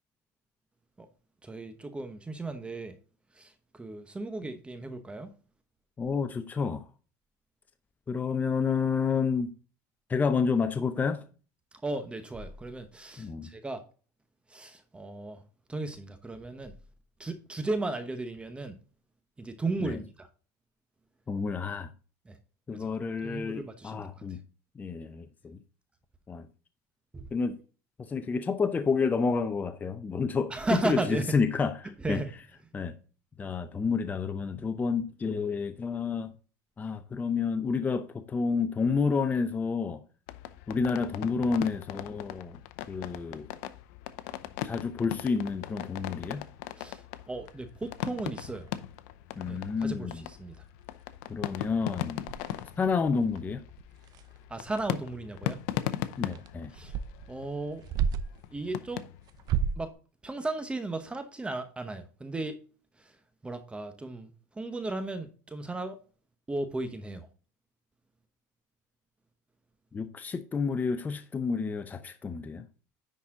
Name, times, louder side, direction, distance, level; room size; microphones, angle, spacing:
voice 1, 1.4-3.0 3.4-5.3 11.7-13.8 14.5-15.4 15.7-16.7 17.2-18.8 19.4-20.3 22.3-22.4 22.7-22.9 23.2-24.4 27.1-27.3 30.5-31.4 32.0-32.3 46.8-48.7 49.5-50.5 54.5-55.6 56.7-56.9 57.3-57.8 58.5-59.0 59.8-59.9 60.2-62.6 63.0-63.1 63.4-66.0 66.5-67.3, right 2 dB, 10° right, 0.9 m, -35 dB
voice 2, 6.0-6.8 8.1-9.5 10.1-11.2 13.2-13.5 19.8-20.0 21.3-21.9 22.7-24.4 24.8-25.6 26.3-26.5 27.3-27.6 28.0-32.2 32.7-32.9 33.4-36.3 36.8-40.0 40.7-42.6 42.9-43.5 44.6-46.4 49.4-50.3 51.3-52.3 52.8-53.6 56.2-56.7 69.9-72.6, left 5 dB, 20° left, 0.6 m, -29 dB
sound 1, 40.3-59.7, left 13 dB, 75° left, 0.7 m, -39 dB
sound 2, 47.4-48.9 49.5-49.6 49.8-50.0 50.4-50.5 50.8-51.3 51.6-51.7 52.2-58.5 59.3-59.9, right 7 dB, 45° right, 0.7 m, -35 dB
10.5 x 4.1 x 3.6 m
supercardioid pair, 130°, 9 cm